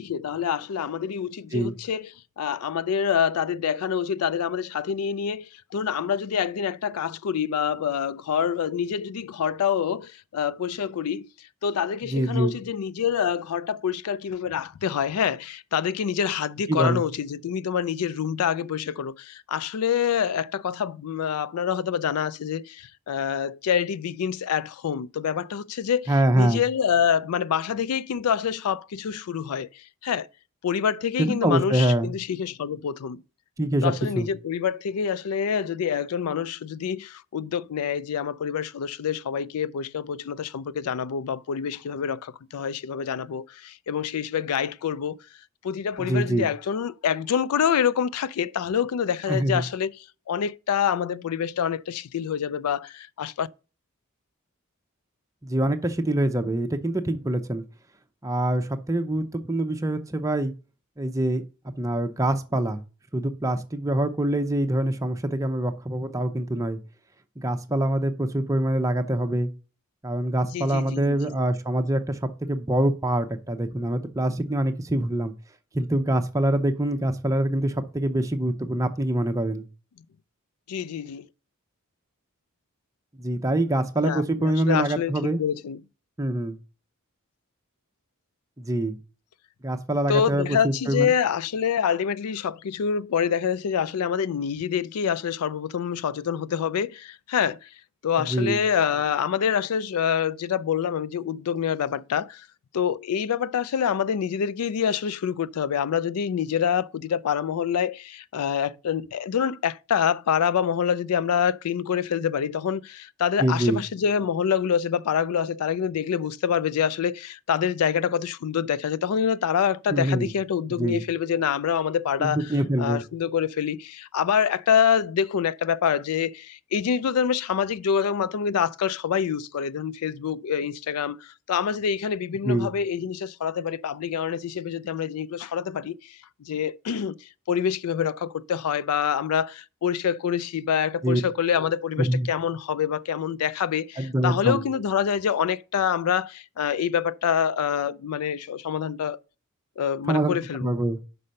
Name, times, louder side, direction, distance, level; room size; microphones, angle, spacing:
voice 1, 0.0-11.3 11.6-30.3 30.6-33.2 33.8-45.2 45.6-49.9 50.3-53.5 70.5-71.3 80.7-81.3 84.0-85.8 90.1-97.7 98.0-102.5 102.7-122.4 122.8-149.2 149.8-150.7, left 8 dB, 80° left, 0.4 m, -26 dB
voice 2, 12.1-12.6 16.7-17.0 26.1-26.6 31.2-32.1 33.6-34.3 46.0-46.5 49.3-49.6 55.4-57.6 58.2-60.5 61.0-61.4 61.8-62.8 63.1-66.8 67.4-69.5 70.0-75.3 75.7-79.7 83.2-85.4 86.2-86.6 88.6-89.0 89.6-91.1 98.2-98.6 113.4-113.8 119.9-120.3 120.8-121.0 122.2-123.0 132.4-132.7 141.0-141.2 142.0-142.3 144.0-144.6 150.1-151.0, right 1 dB, 15° right, 0.6 m, -25 dB
5.6 x 5.4 x 6.4 m
head